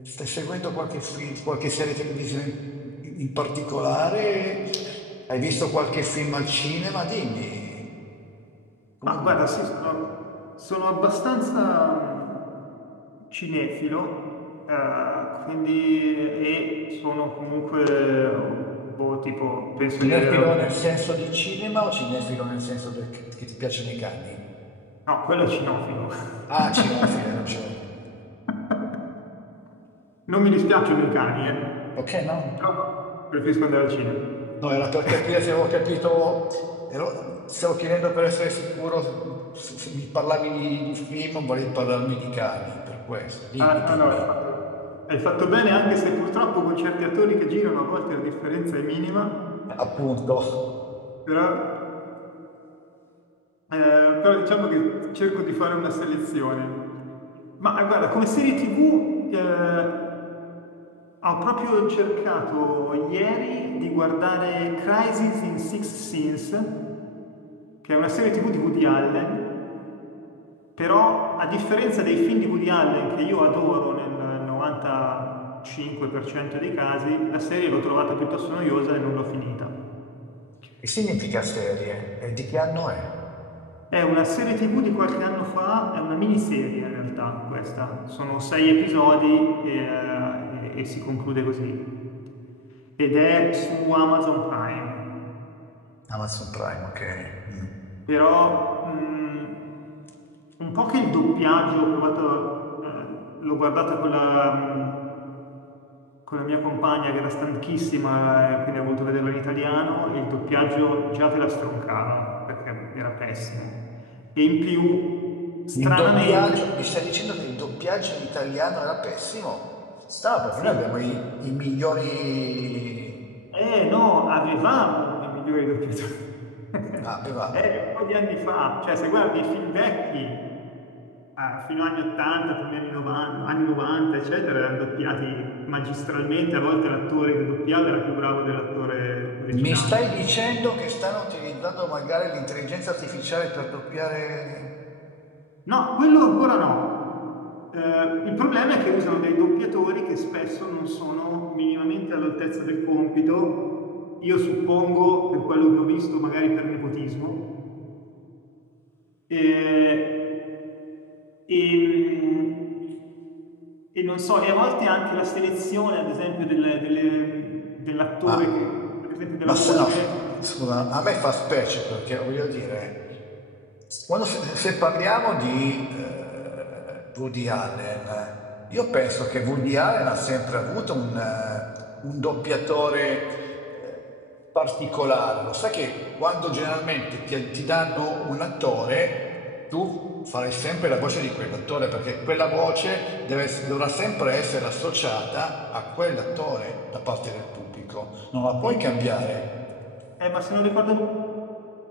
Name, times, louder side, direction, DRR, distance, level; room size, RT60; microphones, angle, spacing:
voice 1, 0.1-2.5 2.8-5.0 5.3-7.9 9.0-9.3 20.0-24.4 26.5-27.8 32.0-32.5 34.6-36.6 36.9-44.2 49.7-50.6 80.8-83.1 96.1-97.7 115.7-119.6 120.1-123.2 127.0-127.7 139.5-144.7 168.3-168.4 169.5-172.9 173.9-178.3 178.7-181.6 182.0-184.0 184.5-185.9 186.2-189.1 189.7-189.9 190.3-199.4, left 1 dB, 10° left, 3 dB, 0.9 m, -26 dB
voice 2, 9.0-10.1 10.6-12.4 13.3-14.2 14.7-18.6 19.0-20.6 25.1-27.1 28.5-29.0 30.3-31.8 32.6-32.9 33.3-34.2 35.1-35.2 43.6-44.6 45.1-49.4 51.3-51.7 53.7-54.9 55.1-56.8 57.6-60.0 61.2-66.7 67.9-69.5 70.8-75.3 75.6-79.7 83.9-91.8 93.0-95.1 98.1-99.6 100.6-102.5 102.8-105.0 106.3-113.7 114.4-115.1 115.7-116.4 120.6-120.8 123.5-126.2 126.7-127.1 127.5-130.4 131.4-140.0 145.7-146.9 147.7-153.6 154.2-157.4 159.3-160.1 161.5-162.6 163.9-168.7 169.1-170.1 198.6-198.8 200.2-201.0, left 2 dB, 85° left, 7 dB, 1.0 m, -22 dB
17.0 x 7.6 x 6.2 m, 2.9 s
head